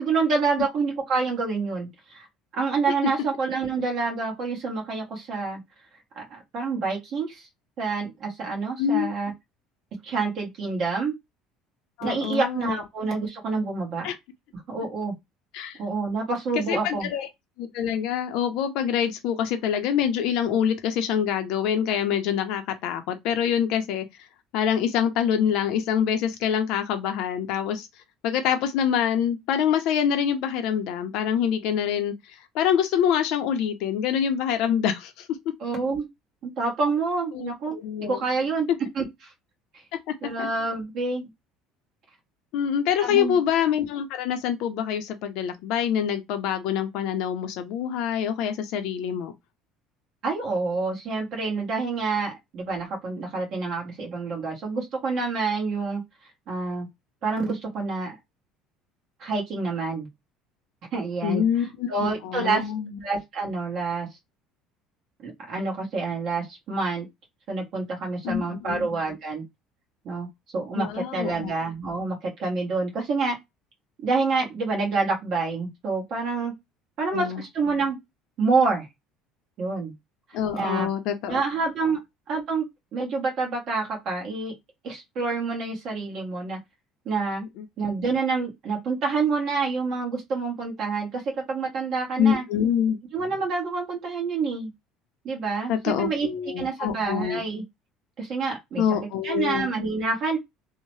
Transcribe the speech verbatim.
Siguro nung dalaga ako hindi ko kayang gawin yun. Ang ang naranasan ko lang nung dalaga ako yung sumakay ako sa, ah, parang Vikings sa, ah, sa ano, sa Hmm. Enchanted Kingdom. Naiiyak Oo. na ako na gusto ko ng bumaba. Oo, oo, napasubo Kasi 'pag ako. rides po talaga opo, 'pag rides po kasi talaga medyo ilang ulit kasi siyang gagawin kaya medyo nakakatakot. Pero yun kasi parang isang talon lang, isang beses ka lang kakabahan tapos pagkatapos naman parang masaya na rin yung pakiramdam. Parang hindi ka na rin parang gusto mo nga siyang ulitin, gano'n yung pakiramdam. Oo, ang tapang mo. Naku, di ko Opo. kaya yun. Grabe. Mm, pero kayo po ba may mga karanasan po ba kayo sa paglalakbay na nagpabago ng pananaw mo sa buhay o kaya sa sarili mo? Ay oo, siyempre 'no dahil nga 'di ba nakapun nakarating na nga ako sa ibang lugar. So gusto ko naman yung, ah, parang gusto ko na hiking naman. Ayan. Hmm, So ito last oo. last ano, last ano kasi, ah, last month, so nagpunta kami sa Mount Mm. Parawagan 'no. So umakyat Wow, talaga, oo. oo, umakyat kami dun. Kasi nga dahil nga 'di ba naglalakbay, so parang parang mas Oo. gusto mo ng more, yun. Na Oo, totoo na po. habang habang medyo bata-bata ka pa i-explore mo na yung sarili mo na na Mm. na dun na ng napuntahan mo na yung mga gusto mong puntahan. Kasi kapag matanda ka na, Mm. hindi mo na magagawang puntahan yun, eh, 'di ba? Totoo Siyempre po, maiksi ka na sa oo. bahay. Kasi nga may sakit ka na, Oo. mahina ka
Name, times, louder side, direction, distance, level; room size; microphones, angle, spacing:
voice 1, 0.0-2.3 2.5-5.6 6.1-7.4 7.8-9.3 10.0-11.1 12.0-14.1 14.7-15.1 15.8-17.1 35.6-36.1 36.4-37.8 38.1-38.7 38.9-39.3 39.7-39.8 40.2-41.2 43.0-43.4 50.2-56.0 56.5-56.9 57.2-58.1 59.2-60.1 60.9-61.4 61.9-62.7 63.0-64.1 65.2-67.1 67.5-69.4 70.0-70.3 70.5-73.4 74.0-76.5 77.0-78.0 78.4-78.9 79.6-79.9 80.3-80.9 81.3-82.0 82.3-82.7 82.9-84.5 84.8-86.6 87.0-87.4 87.8-91.2 91.5-92.4 93.1-94.7 95.2-95.7 96.0-96.3 96.6-97.6 98.2-98.8 99.2-100.4, right 4 dB, 40° right, 1.1 m, -27 dB
voice 2, 8.8-9.1 12.0-12.8 14.0-14.2 15.5-15.8 16.7-17.3 17.6-24.1 24.5-27.9 28.2-35.3 37.3-38.2 40.4-40.5 42.5-49.3 61.2-63.0 68.2-68.9 70.8-71.5 77.1-77.4 80.3-81.4 81.8-81.9 87.6-87.7 92.2-93.0 95.7-97.4 98.8-99.7, left 8 dB, 55° left, 0.5 m, -25 dB
2.7 x 2.1 x 3.0 m
cardioid pair, 180°, 0 cm